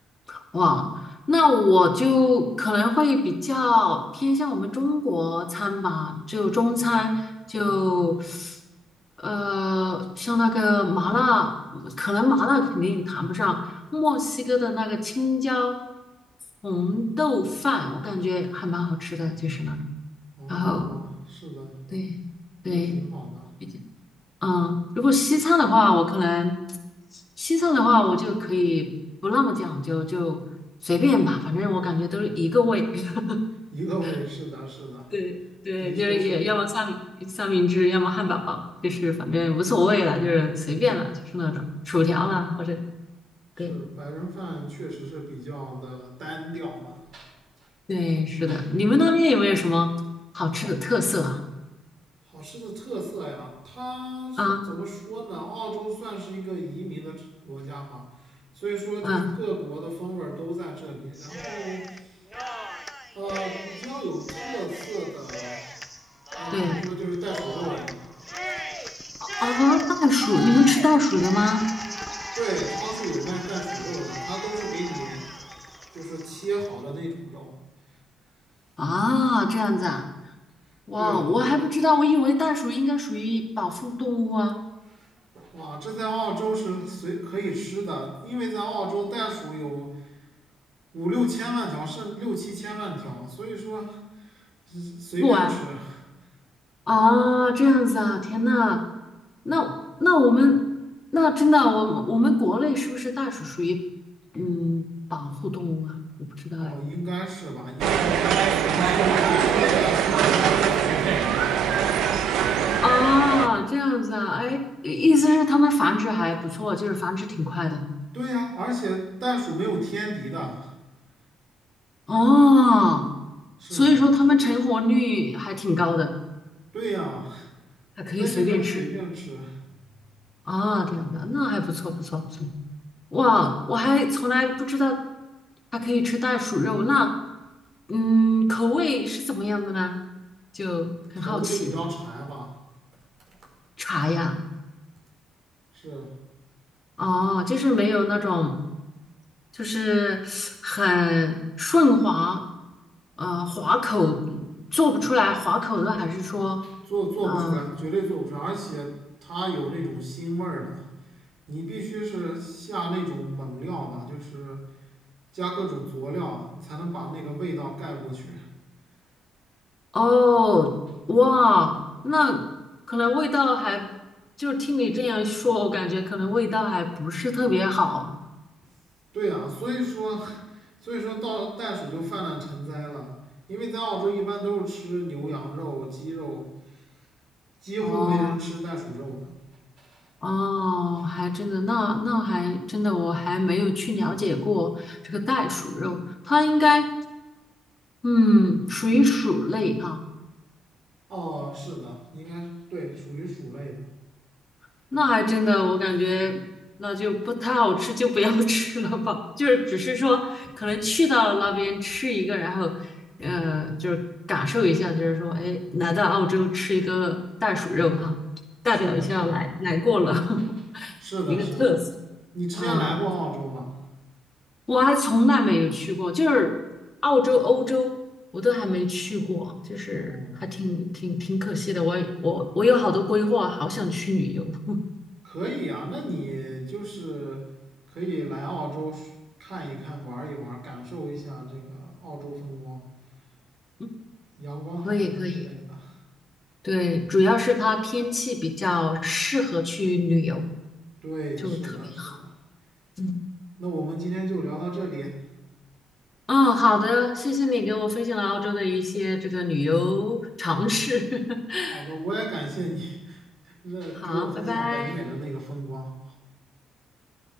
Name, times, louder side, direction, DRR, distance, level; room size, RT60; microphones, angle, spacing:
voice 1, 0.3-0.9 1.3-8.6 9.2-15.8 16.6-19.8 20.5-20.9 21.9-22.2 22.6-23.0 23.6-23.7 24.4-26.6 27.4-28.9 29.2-30.4 30.8-33.4 35.1-35.4 35.6-37.0 37.2-42.8 43.6-43.7 47.9-49.9 50.3-51.4 54.4-54.6 59.0-59.3 66.5-66.8 69.2-71.6 78.8-80.1 80.9-84.6 95.2-95.5 96.9-98.8 99.4-99.7 100.0-100.6 101.1-103.8 104.3-104.9 105.1-106.8 112.8-117.9 122.1-123.1 123.7-126.1 128.0-129.0 130.5-132.5 133.1-135.0 135.7-137.1 137.9-140.0 140.5-141.8 143.8-144.4 147.0-148.6 149.5-152.4 153.2-156.6 157.2-157.6 169.9-170.7 171.1-171.8 172.0-172.4 172.9-173.9 174.4-178.1 187.8-188.3 190.2-196.9 198.0-200.0 204.9-206.4 206.8-212.9 213.2-214.0 214.3-218.2 218.6-220.9 221.3-221.8 222.6-223.0 224.7-226.5 227.0-228.0 228.3-234.8 243.8-243.9 244.8-245.5 246.6-250.4 251.4-252.2 253.0-253.1 256.3-261.9 263.9-265.0, left 2 dB, 30° left, 1 dB, 2.4 m, -23 dB
voice 2, 7.7-8.2 20.4-21.7 22.7-23.5 33.7-35.1 35.8-36.4 43.6-47.3 48.5-48.6 52.3-54.4 54.7-58.1 58.6-61.9 63.1-65.7 66.4-68.0 68.8-68.9 72.3-75.2 75.9-77.5 81.0-81.3 85.3-90.0 90.9-94.0 94.7-96.0 106.6-112.0 118.1-120.7 123.6-124.0 126.7-127.5 128.2-129.6 141.2-142.5 145.7-146.1 156.6-158.9 159.2-160.8 161.5-164.6 165.3-168.5 179.1-180.4 180.8-183.1 183.5-186.4 187.6-189.3 189.9-190.0 201.1-203.9 210.7-210.8 218.8-219.4 220.8-221.7 222.3-223.7 229.9-230.6 235.2-237.4 237.9-239.1 239.4-242.8 244.4-245.9 251.0-252.3 253.6-255.2 261.7-263.2 263.6-266.2, right 1 dB, 60° right, 1 dB, 4.8 m, -32 dB
Cheering, 61.2-62.0 62.3-76.7, equal, ahead, 0.8 m, -36 dB
sound 1, 107.8-113.5, right 9 dB, 85° right, 0.7 m, -22 dB
11.0 x 10.5 x 5.4 m, 1.0 s
cardioid pair, 90°, 0 cm